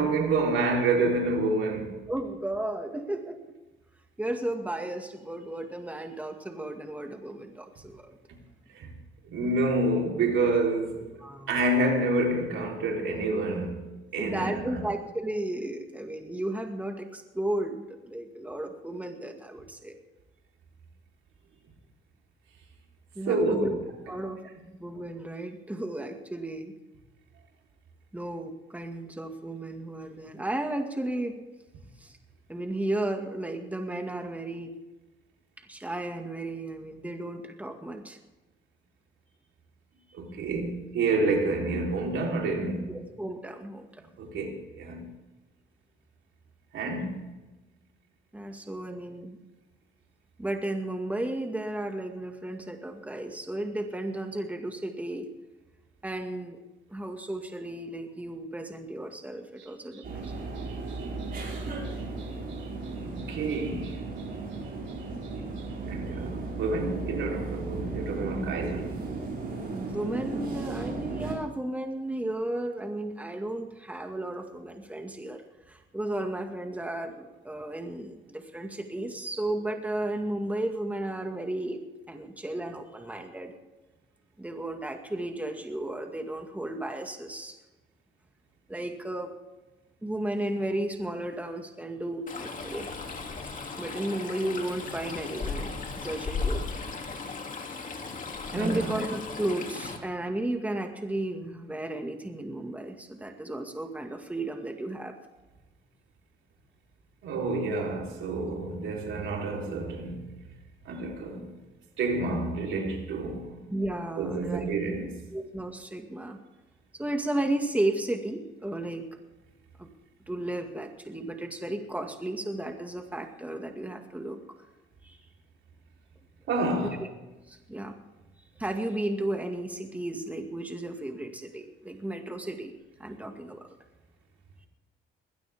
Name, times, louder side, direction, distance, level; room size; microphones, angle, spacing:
voice 1, 0.0-1.9 8.7-8.9 9.3-11.1 11.5-14.8 23.3-23.7 40.1-43.0 44.2-45.1 46.7-47.3 59.9-62.6 63.0-64.0 65.9-69.0 98.5-98.9 107.2-110.3 110.9-111.5 112.0-113.6 114.2-115.3 126.5-127.0, right 2 dB, 75° right, 3.9 m, -29 dB
voice 2, 2.1-3.4 4.2-8.0 11.2-11.5 14.2-20.0 23.2-23.8 24.1-24.4 24.8-26.7 28.1-31.4 32.0-32.2 32.5-34.7 35.6-38.2 42.9-43.9 48.3-49.4 50.4-55.3 56.0-56.6 56.9-60.6 69.7-75.4 75.7-81.8 82.1-83.5 84.4-87.6 88.7-89.4 90.0-92.9 93.2-96.8 98.5-105.2 113.7-114.7 115.3-116.4 116.9-119.1 119.8-119.9 120.3-124.4 125.0-125.2 126.7-127.1 127.5-127.9 128.6-132.7 133.0-133.7, right 1 dB, 5° right, 2.0 m, -34 dB
sound 1, 60.0-71.4, right 3 dB, 50° right, 5.9 m, -35 dB
Stream, 92.3-100.0, left 4 dB, 40° left, 2.8 m, -36 dB
20.5 x 17.0 x 3.6 m
cardioid pair, 90°, 20 cm